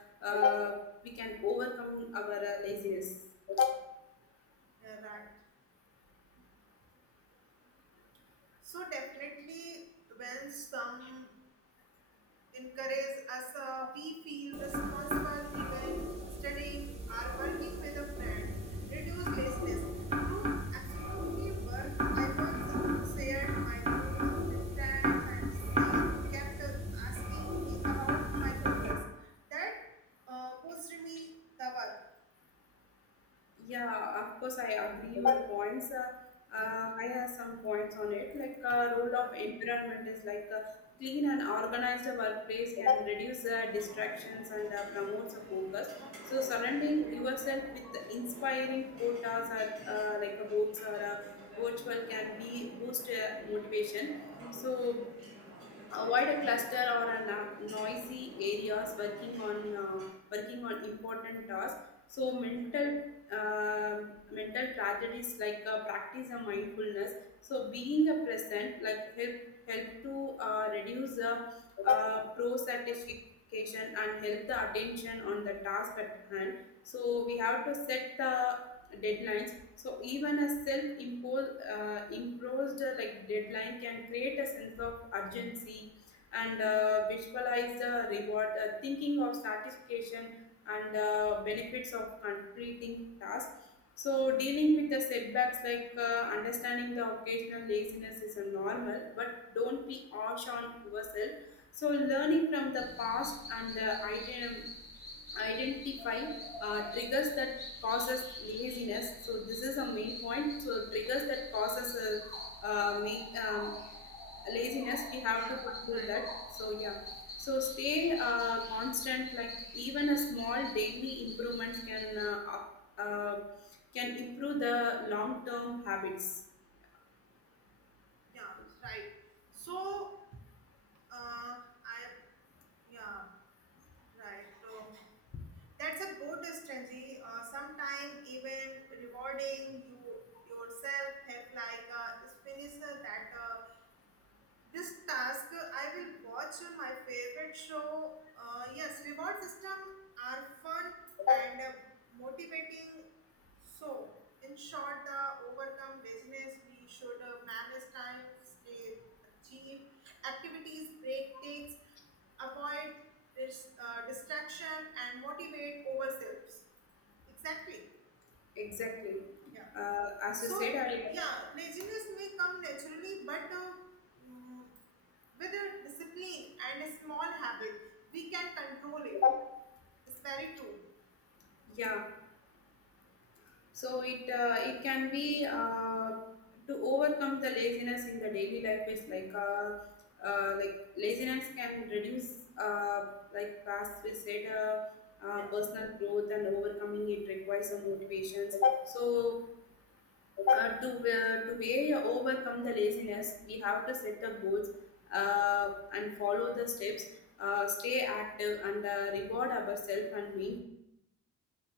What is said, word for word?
uh, we can overcome our uh, laziness. Yeah, right. So definitely, when some encourage us, uh, we feel responsible even studying or working with a friend. Reduce laziness. To absolutely work, I once shared my goals with friends and she kept asking me about my progress. That uh, pushed me the work. Yeah, of course, I agree your points. Uh, uh, I have some points on it. Like uh, role of environment is like a clean and organized workplace can reduce uh, distractions and uh, promotes a focus. So surrounding yourself with the inspiring quotas or uh, like a books or a virtual can be boost uh, motivation. So avoid a cluster or a na- noisy areas working on uh, working on important tasks. So mental uh, mental tragedies like uh, practice a mindfulness. So being a present like help help to uh, reduce the uh, pro-satisfaction and help the attention on the task at hand. So we have to set the deadlines. So even a self-imposed uh, imposed uh, like deadline can create a sense of urgency and uh, visualize the reward, uh, thinking of satisfaction and uh, benefits of completing tasks. So dealing with the setbacks like uh, understanding the occasional laziness is a normal, but don't be harsh on yourself. So learning from the past and uh, ident- identify uh, triggers that causes laziness. So this is a main point. So triggers that causes uh, uh, make, um, laziness, we have to control that. So yeah, so stay uh, constant. Like even a small daily improvements can uh, up- uh, can improve the long term habits. Yeah, right. So uh, I yeah, right. So that's a good strategy. Uh, Sometimes even rewarding you yourself help like uh, finish uh, that uh, this task. uh, I will watch uh, my favorite show. Uh, yes, reward system are fun and uh, motivating. So, in short, the overcome laziness, we should uh, manage time, stay, achieve activities, break takes, avoid dis- uh, distraction, and motivate ourselves. Exactly. Exactly. Yeah. Uh, as you said, So, I yeah, laziness may come naturally, but uh, mm, with a discipline and a small habit, we can control it. It's very true. yeah. So it uh, it can be uh, to overcome the laziness in the daily life is like uh, uh, like laziness can reduce uh, like as we said uh, uh, Yeah. personal growth and overcoming it requires some motivations. So uh, to uh, to way overcome the laziness, we have to set the goals uh, and follow the steps. Uh, stay active and uh, reward ourselves and maintain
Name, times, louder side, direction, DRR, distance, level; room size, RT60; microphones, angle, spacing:
voice 1, 0.2-0.8 1.2-3.0 3.5-3.7 33.6-36.1 36.5-40.6 41.0-45.3 45.5-45.9 46.3-51.2 51.6-54.1 54.6-55.0 55.9-60.0 60.3-61.7 62.2-62.9 63.3-67.1 67.5-69.3 69.7-71.4 71.8-73.0 73.5-76.5 76.9-78.6 78.9-79.5 79.8-85.8 86.3-90.3 90.7-93.4 94.0-99.3 99.5-101.3 101.8-104.6 105.3-106.3 106.6-107.5 107.8-112.2 112.6-113.7 114.4-116.2 116.6-117.0 117.5-122.6 123.0-123.4 123.9-126.1 151.3-151.4 168.6-169.2 169.7-171.1 179.1-179.4 181.8-182.0 183.8-186.2 186.7-189.7 190.2-192.3 192.6-193.1 193.3-194.8 195.2-199.3 200.4-204.6 205.1-207.0 207.4-210.6, left 4 dB, 50° left, 3 dB, 0.5 m, -34 dB
voice 2, 4.8-5.3 8.7-9.8 10.2-11.3 12.5-16.0 16.4-18.4 18.9-19.8 20.3-22.8 23.2-25.5 25.8-26.0 26.3-29.0 29.5-29.8 30.3-31.3 31.6-32.0 36.5-36.7 39.1-39.3 62.6-62.7 72.8-73.0 115.3-115.6 115.9-116.1 128.3-128.5 128.8-129.1 129.6-130.1 131.1-131.6 131.8-132.1 132.9-133.3 134.1-135.0 135.8-140.2 140.5-142.1 142.4-143.6 144.7-149.9 150.2-150.9 151.3-151.7 152.1-153.0 153.8-154.1 154.4-158.3 158.6-158.9 159.4-159.8 160.2-161.7 162.4-162.9 163.4-166.4 167.4-167.8 169.5-169.7 170.4-170.7 171.1-173.8 174.2-174.7 175.3-177.7 178.1-179.2 180.2-180.8 195.3-195.5, right 3 dB, 80° right, 4 dB, 0.6 m, -42 dB
sound 1, 14.5-28.9, equal, 20° right, 0.5 m, -35 dB
sound 2, 43.4-60.1, right 1 dB, 50° right, 1.0 m, -50 dB
sound 3, 102.8-122.3, left 1 dB, 10° left, 0.7 m, -46 dB
2.6 x 2.2 x 2.7 m, 0.82 s
cardioid pair, 90°, 30 cm